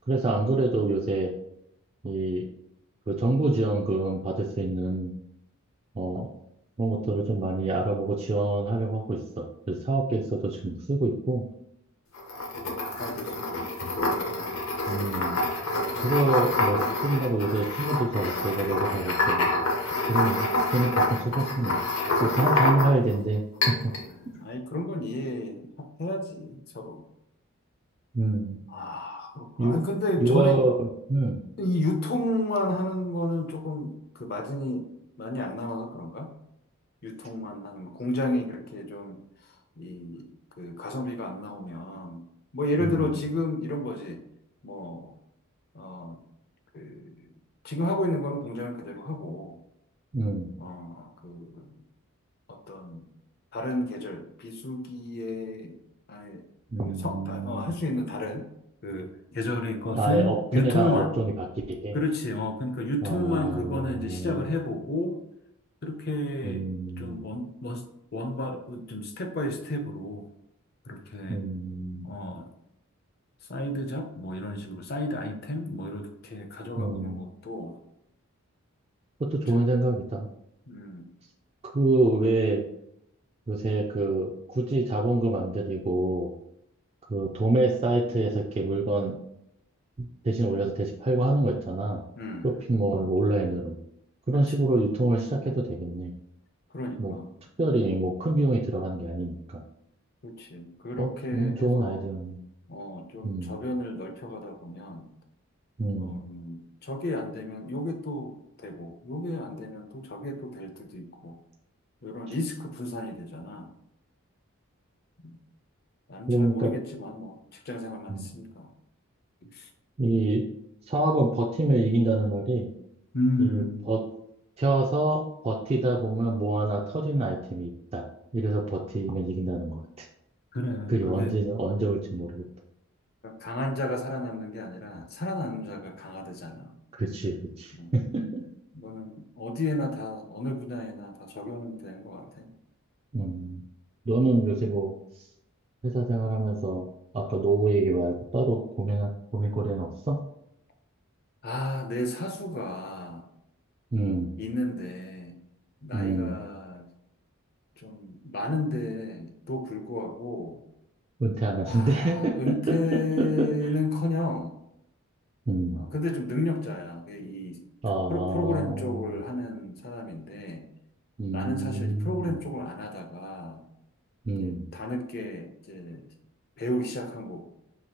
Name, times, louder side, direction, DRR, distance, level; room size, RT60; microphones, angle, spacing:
voice 1, 0.1-1.3 2.0-2.4 3.1-5.1 6.0-6.3 6.8-11.5 14.9-15.4 16.0-19.5 20.1-21.8 22.2-23.9 28.1-28.6 29.6-29.9 30.2-31.4 42.8-43.2 50.1-50.5 56.7-57.7 59.9-60.4 60.6-61.3 61.7-62.0 63.0-64.5 66.4-67.2 71.3-72.1 76.8-77.2 79.2-80.3 81.6-82.6 83.5-86.3 87.1-89.1 90.0-92.0 92.4-93.8 94.3-96.1 97.0-97.2 97.6-99.6 101.0-102.4 103.2-103.6 105.8-106.2 112.3-112.4 116.3-116.7 118.1-118.3 120.0-120.4 120.9-122.7 123.4-124.0 124.6-128.0 128.3-130.1 130.9-132.4 136.9-138.4 143.1-143.6 144.1-144.9 145.8-146.9 147.1-150.2 153.9-154.3 155.9-156.4 161.2-163.5 165.5-165.8 167.8-169.2 171.2-172.4 174.3-174.7, right 2 dB, 25° right, 1 dB, 0.3 m, -26 dB
sound 1, 12.1-23.1 23.6-24.0, left 2 dB, 70° left, 0.9 m, -27 dB
voice 2, 13.0-14.0 19.9-20.5 22.1-22.5 24.1-27.1 28.7-30.6 31.6-34.9 35.2-36.3 37.0-39.2 39.8-40.3 40.6-42.3 42.5-44.2 44.6-45.1 45.7-46.2 46.7-47.3 47.6-49.6 50.6-51.9 52.5-53.1 53.5-55.8 56.1-56.4 56.8-58.5 58.8-61.1 61.9-65.2 65.8-66.7 67.0-67.8 68.1-70.2 70.9-71.4 72.0-72.5 73.5-77.8 80.7-81.1 92.2-92.5 96.7-97.3 100.2-102.0 102.7-105.1 105.9-111.4 112.0-113.7 115.2-115.4 116.1-118.7 119.4-119.7 123.1-123.9 130.5-131.3 133.2-136.7 137.8-137.9 138.7-142.5 151.4-153.3 154.4-155.4 155.8-156.9 157.8-160.6 161.7-164.6 165.7-167.6 168.1-170.7 171.3-173.6 174.4-176.1 176.6-177.5, left 1 dB, 45° left, 5 dB, 0.5 m, -32 dB
5.9 x 2.8 x 2.9 m, 0.78 s
head